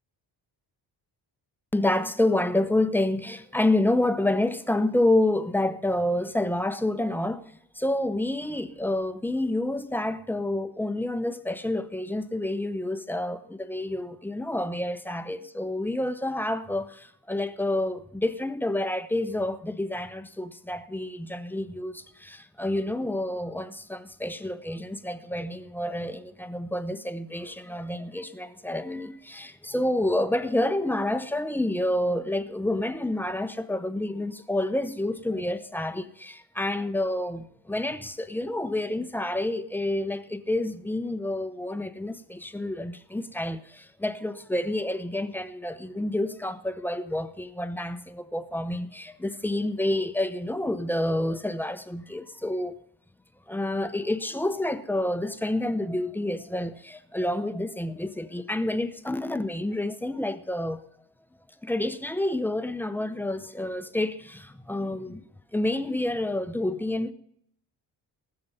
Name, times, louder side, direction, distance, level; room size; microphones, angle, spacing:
voice 1, 1.7-52.8 53.5-60.8 61.6-65.3 65.5-67.1, left 1 dB, 5° left, 0.7 m, -28 dB
18.5 x 6.9 x 5.6 m
cardioid pair, 100°, 42 cm